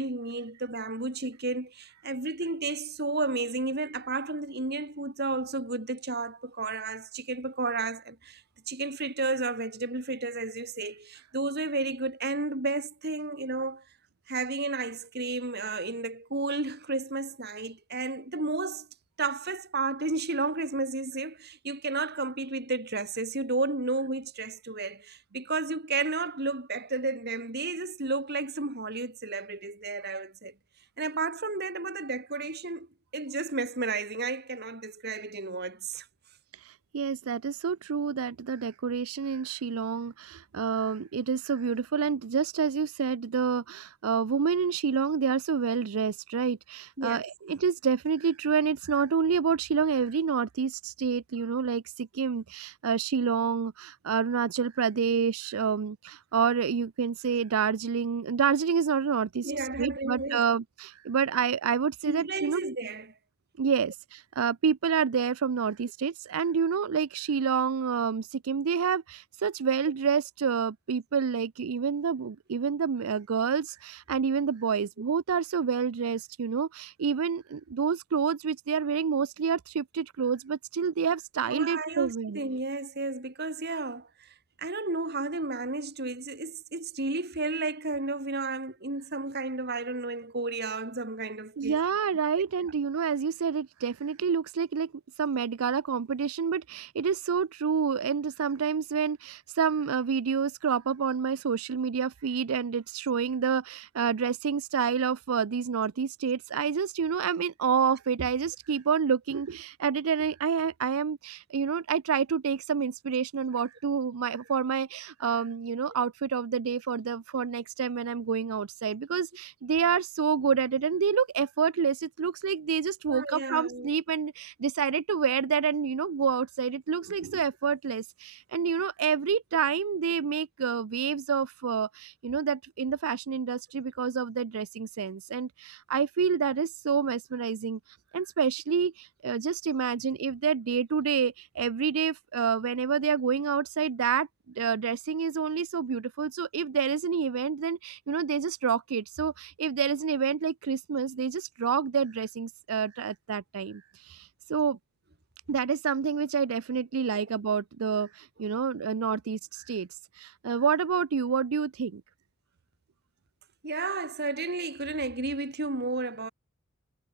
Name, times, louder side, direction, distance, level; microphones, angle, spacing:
voice 1, 0.0-8.4 8.7-13.8 14.3-18.9 19.2-30.5 31.0-32.9 33.1-36.0 47.0-47.2 59.4-60.4 62.0-63.1 81.5-84.3 84.6-91.8 123.1-123.9 163.6-166.3, right 3 dB, 50° right, 3.2 m, -32 dB
voice 2, 36.5-62.6 63.6-82.4 91.6-94.9 95.2-144.3 144.6-154.8 155.5-162.0, right 6 dB, 85° right, 0.5 m, -28 dB
head